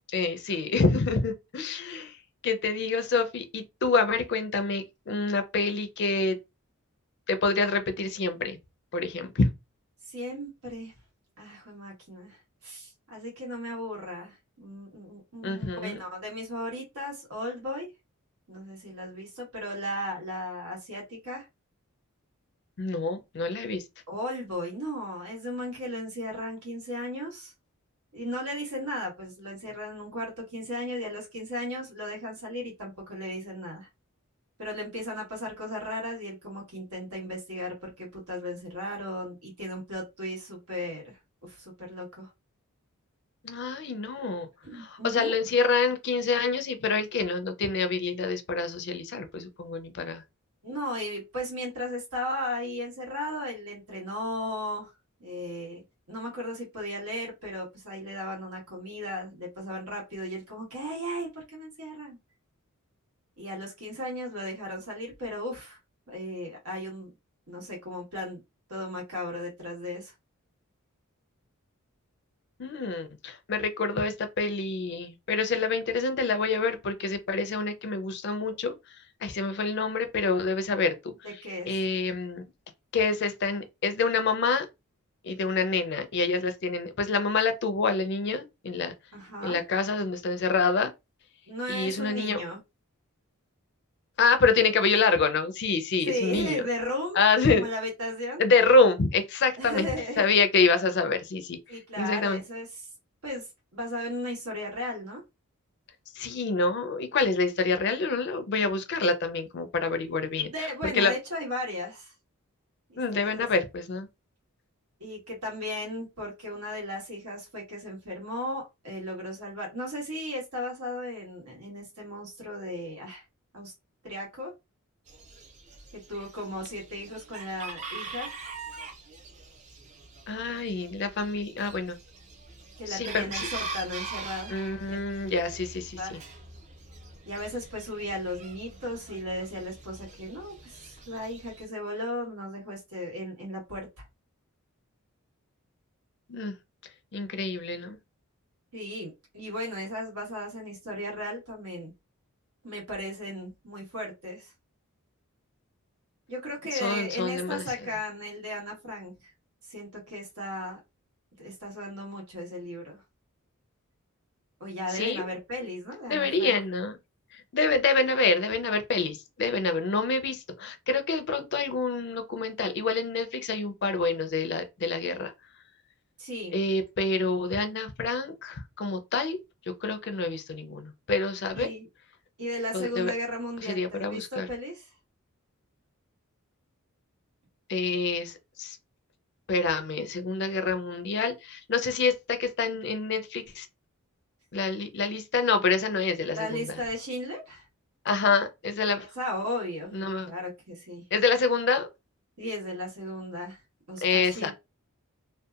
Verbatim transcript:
Eh, sí. ¿Qué te digo, Sofi? Y tú, a ver, cuéntame una peli que te podrías repetir siempre, por ejemplo. Siempre. Ah, jue máquina. Así que no me aburra. Mm, mm, mm, Ujú. Bueno, de mis favoritas, Old Boy. No sé si la has visto, pero la, la asiática. No, no la he visto. Old Boy, no. Es de un man que lo encierran quince años y no le dicen nada. Pues lo encierran en un cuarto quince años y a los quince años lo dejan salir y tampoco le dicen nada. Pero le empiezan a pasar cosas raras y él como que intenta investigar por qué putas lo encerraron y tiene un plot twist súper, uf, súper loco. Ay, no. O sea, lo Ujú. encierran quince años y pero el que no, no tiene habilidades para socializar, pues supongo, ni para... No, y pues mientras estaba ahí encerrado, él entrenó, eh, no me acuerdo si podía leer, pero pues ahí le daban una comida, le pasaban rápido y él como que, ay, ay, ¿por qué me encierran? Y a los quince años lo dejaron salir, pero uff, hay un, no sé, como un plan todo macabro detrás de eso. Mm, me recordó esta peli, pero se la ve interesante, la voy a ver porque se parece a una que me gusta mucho. Ay, se me fue el nombre, pero debes saber tú. ¿De qué es? Em, ¿qué es esta? Es de una mamá y de una nena, y ellas las tienen, pues la mamá la tuvo a la niña en la, en Ajá. la casa donde está encerrada, No y es es una un niña. niño. Ah, pero tiene cabello largo, ¿no? Sí, sí, es un Sí, niño. de Room, Ah, como sí. la habitación. The Room, exactamente. Sabía que ibas a saber, sí, sí, Sí, claro, exactamente. eso es, pues, basado en una historia real, ¿no? Sí, ¿no? ¿Y cuál es la historia real? Yo no la- voy a buscarla también como para averiguar bien, De, porque bueno, de la hecho hay varias deben historias así. haber, pues, ¿no? Y que también porque una de las hijas fue que se enfermó, eh, logró salvar. No sé si está basado en, en este monstruo de ah, austriaco que tuvo como siete hijos con la hija, Ay, la familia, ah, bueno, que la sí, tenía pero en el sí. sótano encerrada. El Mm, ya, sí, sí, sí, bar. sí. Y a veces pues subía a los niñitos y le decía a la esposa que no, pues la hija que se voló nos dejó este en, en la puerta. Mm, increíble, ¿no? Sí, y bueno, esas basadas en historia real también me parecen muy fuertes. Yo creo Son, que en son esta demasiado. sacan el de Ana Frank. Siento que está, está sonando mucho ese libro. O ya deben Sí, haber pelis, ¿no? De Ana Frank. deberían, ¿no? Debe, deben haber, deben haber pelis, deben haber, no me he visto. Creo que de pronto algún documental, igual en Netflix hay un par buenos de la, de la guerra. Sí, Eh, pero de Ana Frank, como tal, yo creo que no he visto ninguno. Pero, ¿sabe? y, y de la Pues, Segunda debe- Guerra Mundial, sería ¿te has para visto buscar. pelis? Es, espérame, Segunda Guerra Mundial. No sé si esta que está en, en Netflix, la, li- la lista, no, pero esa no es de la La lista Segunda. de Schindler. Ajá, es de la, Esa, obvio. no me- Claro que sí. ¿es de la Segunda? Sí, es de la segunda. Oscar Esa, sí.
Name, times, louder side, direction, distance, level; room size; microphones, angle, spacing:
voice 1, 0.1-2.2 2.4-6.4 7.3-8.6 8.9-9.5 15.4-16.0 22.8-23.8 43.4-44.5 44.7-50.2 72.6-78.7 79.2-80.9 81.7-82.4 82.9-84.7 85.2-88.9 89.4-90.9 91.7-92.4 94.2-96.7 97.1-97.7 98.4-99.9 100.2-101.6 102.0-102.4 106.2-110.5 110.8-111.1 113.0-114.1 130.3-132.0 132.9-133.5 134.5-136.2 146.3-146.5 147.1-148.0 156.7-157.6 164.9-165.2 166.1-167.0 167.3-175.3 176.5-179.4 179.8-181.7 182.7-183.1 183.6-184.5 187.7-188.8 189.5-193.7 194.5-196.8 198.0-199.1 199.9-200.3 201.1-201.9 204.0-204.5, left 4 dB, 50° left, 0.4 m, -27 dB
voice 2, 10.1-10.9 11.4-17.9 18.5-21.4 24.1-27.5 28.1-33.9 34.6-42.3 44.6-45.4 50.6-54.9 55.2-55.8 56.1-62.2 63.4-65.8 66.1-67.1 67.5-68.4 68.7-70.1 81.2-81.8 89.1-89.6 91.5-92.6 96.0-97.2 97.5-98.4 99.6-100.3 101.7-102.7 103.2-103.5 103.7-105.2 110.4-112.1 112.9-113.5 115.0-123.2 123.5-123.7 124.0-124.5 125.9-128.4 132.8-134.7 136.0-136.2 137.3-144.1 148.7-151.9 152.6-154.5 156.3-159.1 159.7-160.8 161.4-163.0 164.6-166.6 176.2-176.6 181.5-181.9 182.4-184.8 196.3-197.6 199.0-201.0 202.4-203.6 203.9-204.5, left 1 dB, 85° right, 1.3 m, -36 dB
Chicken rooster, 125.1-141.6, right 4 dB, 30° right, 0.4 m, -43 dB
2.7 x 2.1 x 2.3 m
head